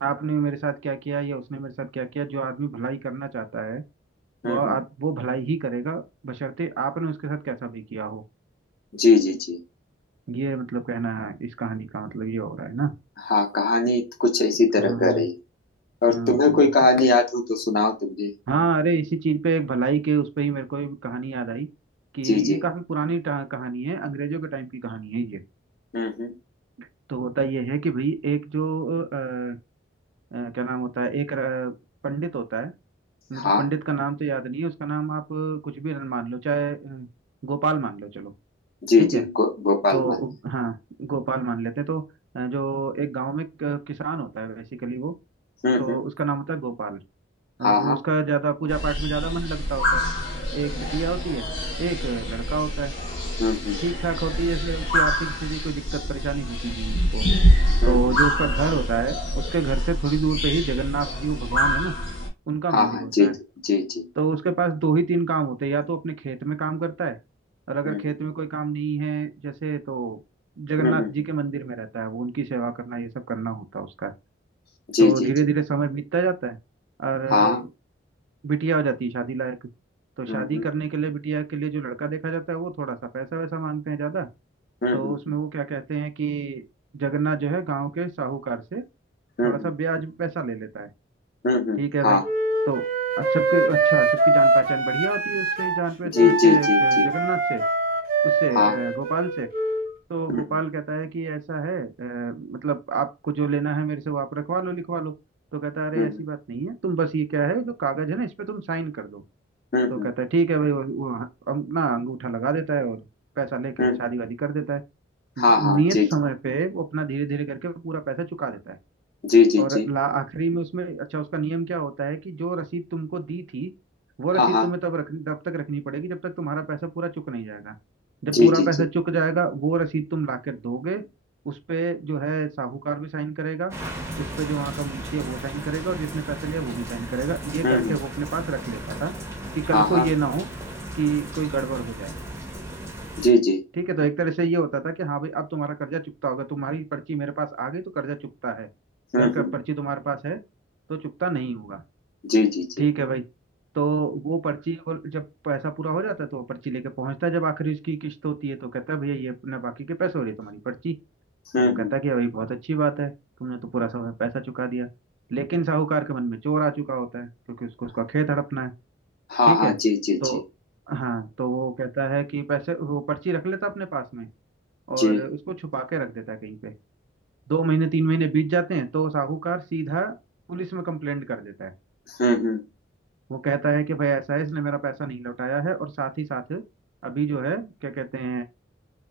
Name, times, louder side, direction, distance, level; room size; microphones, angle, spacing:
voice 1, 0.0-3.8 4.4-8.2 10.3-12.9 14.8-15.2 16.1-16.7 18.5-21.7 22.1-25.4 26.8-29.6 30.3-31.7 32.0-32.7 33.3-37.1 37.4-38.3 39.0-39.2 39.9-42.0 42.3-45.1 45.8-47.0 47.6-50.0 50.5-51.5 51.8-52.9 53.8-57.3 57.8-61.9 62.5-63.3 64.2-67.2 67.7-70.2 70.6-74.1 75.0-76.6 77.0-77.7 78.4-79.6 80.2-84.3 84.9-86.7 86.9-88.8 89.4-90.9 91.8-92.2 92.7-92.9 93.2-97.6 98.2-99.5 100.1-105.1 105.5-109.2 109.9-113.1 113.4-114.8 115.4-118.8 119.6-123.7 124.2-127.8 128.2-131.1 131.5-133.7 134.2-139.1 139.5-140.5 140.9-142.1 143.8-148.2 148.4-148.7 149.1-150.4 150.9-151.8 152.8-153.3 153.7-161.0 161.6-163.1 163.4-164.9 165.3-167.3 167.6-168.7 169.5-169.8 170.2-170.4 170.9-174.3 174.9-176.7 177.5-180.2 180.5-181.7 183.3-186.6 187.0-188.4, right 5 dB, 80° right, 0.4 m, -27 dB
voice 2, 4.4-4.8 8.9-9.6 13.3-15.3 16.0-18.3 22.2-22.6 25.9-26.3 33.3-33.7 38.8-40.2 45.6-46.0 47.6-48.0 53.4-53.8 57.8-58.1 62.7-63.4 63.6-64.1 67.8-68.0 70.8-71.1 74.9-75.3 77.3-77.6 80.3-80.7 84.8-85.3 89.4-89.7 91.4-92.2 96.1-97.1 98.5-98.8 100.3-100.6 105.9-106.2 109.7-110.1 113.8-114.0 115.4-116.1 119.2-119.9 124.3-124.7 128.3-128.7 137.6-138.0 139.7-140.1 143.2-143.6 149.1-149.5 152.2-152.7 161.5-161.9 169.3-170.4 175.0-175.2 182.2-182.6, left 3 dB, 50° left, 0.5 m, -20 dB
sound 1, 48.7-62.3, equal, 90° left, 1.1 m, -25 dB
Wind instrument woodwind instrument, 92.2-95.8 96.1-99.9, right 3 dB, 50° right, 0.7 m, -22 dB
Nature - Rain storm roadside ambience, 133.7-143.3, right 1 dB, 15° right, 0.5 m, -35 dB
3.0 x 2.8 x 2.2 m
head